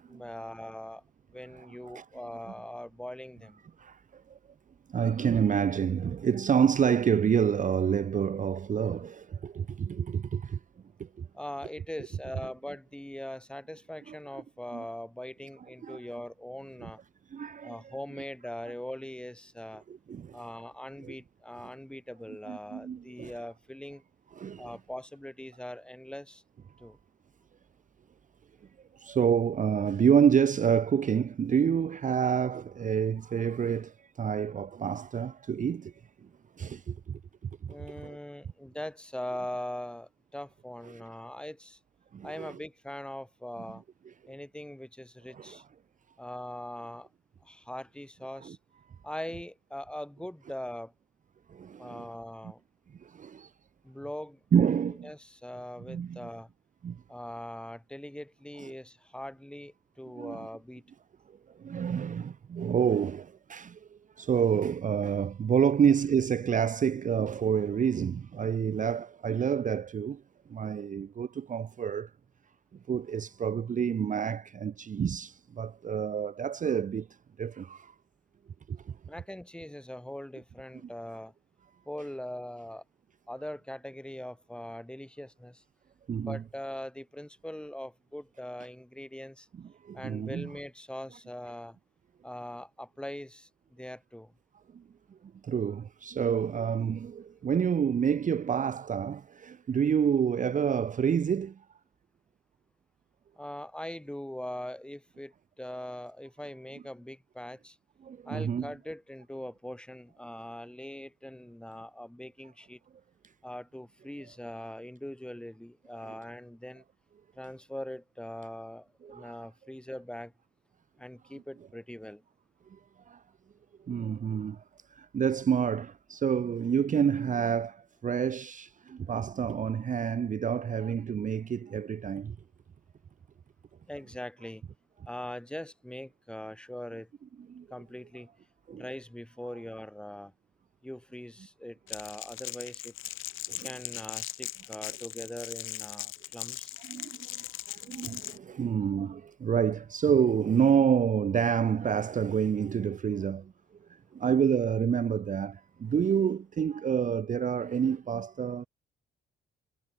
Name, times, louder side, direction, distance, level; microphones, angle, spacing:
voice 1, 0.1-1.0 1.3-3.6 11.3-17.0 17.6-19.8 20.3-24.0 24.6-26.4 26.8-27.0 37.7-41.8 42.2-43.8 44.3-45.6 46.2-47.1 47.4-48.6 49.0-50.9 51.8-52.6 53.8-54.4 55.0-56.5 57.1-60.9 79.1-81.3 81.9-82.8 83.3-85.6 86.2-89.5 89.9-91.8 92.2-94.3 103.4-107.8 108.2-112.8 113.4-116.8 117.4-120.3 121.0-122.2 133.9-134.6 135.1-137.1 137.7-138.3 138.7-140.3 140.8-142.9 143.6-146.8, left 1 dB, 5° left, 4.9 m, -41 dB
voice 2, 3.8-4.4 4.9-10.6 11.0-11.3 14.7-14.8 15.8-16.0 17.3-17.7 20.1-20.4 21.0-21.1 22.5-23.3 24.4-24.7 29.0-35.9 36.6-37.2 37.6-37.8 38.0-38.2 40.9-41.0 42.1-42.6 45.3-45.6 48.4-48.5 51.5-52.0 53.0-53.5 54.5-55.1 55.9-56.2 56.8-57.0 60.2-60.5 61.6-63.8 64.2-70.2 70.5-72.1 72.9-77.1 77.4-77.9 78.7-78.8 86.1-86.4 89.8-90.5 95.4-101.6 108.0-108.7 116.0-116.1 119.0-119.3 123.1-123.2 123.9-124.6 124.9-132.4 137.5-137.7 138.7-138.8 143.5-143.7 146.8-153.5 153.9-158.7, right 7 dB, 40° right, 0.8 m, -28 dB
Crackle, 141.9-148.4, left 15 dB, 85° left, 3.1 m, -39 dB
cardioid pair, 90°, 20 cm